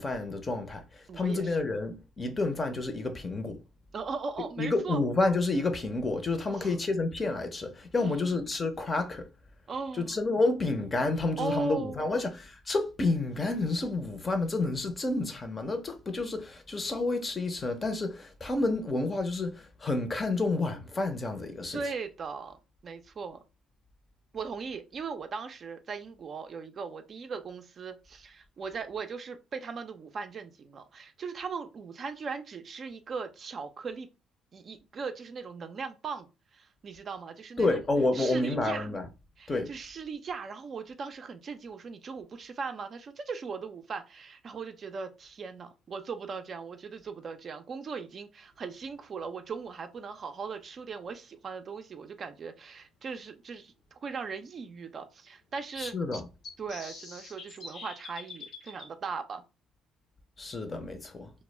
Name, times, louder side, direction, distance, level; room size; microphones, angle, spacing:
voice 1, 0.0-3.6 4.6-9.3 10.0-21.8 37.6-39.0 39.5-39.7 55.8-56.2 60.4-61.3, left 2 dB, 30° left, 0.6 m, -29 dB
voice 2, 1.1-1.6 3.9-5.0 6.5-6.7 8.0-8.4 9.7-10.2 11.4-12.3 21.7-22.6 22.8-23.4 24.3-34.1 34.5-37.8 38.1-38.9 39.4-56.0 56.6-59.4, right 5 dB, 50° right, 0.4 m, -39 dB
sound 1, 50.5-50.6 52.6-52.7 53.3-53.4 53.6-53.7 56.1-58.9, left 4 dB, 70° left, 0.9 m, -45 dB
2.1 x 2.1 x 3.2 m
supercardioid pair, 80°, 0 cm